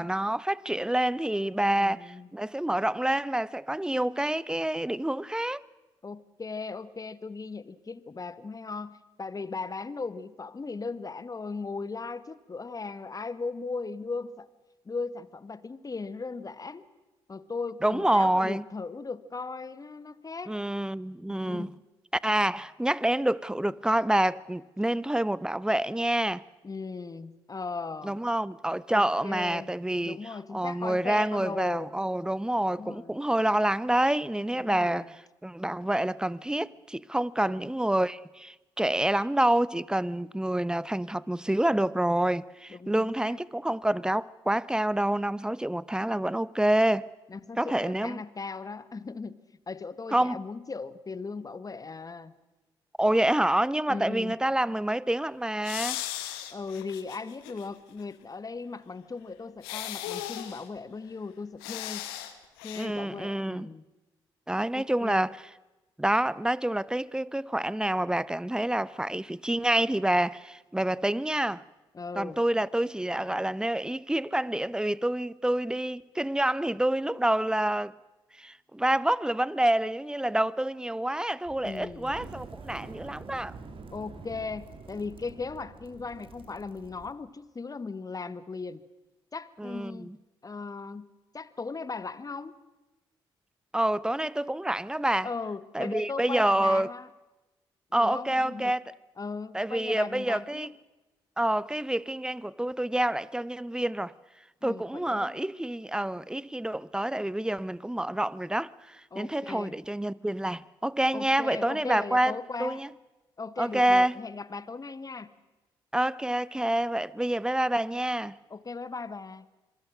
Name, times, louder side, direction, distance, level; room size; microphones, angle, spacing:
voice 1, 0.0-5.6 17.8-18.6 20.5-21.7 22.2-26.4 28.0-30.2 30.5-35.1 35.4-47.1 47.6-48.2 50.1-50.4 53.0-56.0 62.8-63.7 64.5-65.4 66.0-71.6 72.2-77.9 78.4-83.6 89.6-90.2 93.7-95.3 95.7-96.9 97.9-98.9 99.5-100.7 101.4-104.1 104.6-112.9 113.6-114.2 115.9-118.3, right 1 dB, 5° right, 0.8 m, -27 dB
voice 2, 1.8-2.3 6.0-14.5 14.8-16.9 17.3-20.5 21.4-21.7 26.6-28.2 28.9-29.7 30.0-31.9 32.8-33.2 34.6-35.1 37.4-37.7 42.7-43.4 47.3-49.4 49.7-52.3 53.9-54.4 56.5-62.1 62.6-63.8 64.7-65.3 71.9-72.4 81.6-82.2 83.9-88.8 89.3-90.1 90.4-91.1 91.3-92.6 95.2-97.1 97.9-98.8 99.2-100.7 104.6-105.4 109.1-109.7 111.1-112.8 113.4-115.3 118.5-119.4, left 4 dB, 30° left, 1.5 m, -38 dB
Young Nose Blowing, 55.6-57.7 58.0-58.1 59.6-60.7 61.6-62.3 62.6-62.9, left 13 dB, 85° left, 1.6 m, -37 dB
sound 1, 81.4-87.1, right 4 dB, 50° right, 3.0 m, -46 dB
26.5 x 23.5 x 6.2 m
hypercardioid pair, 45°, 12 cm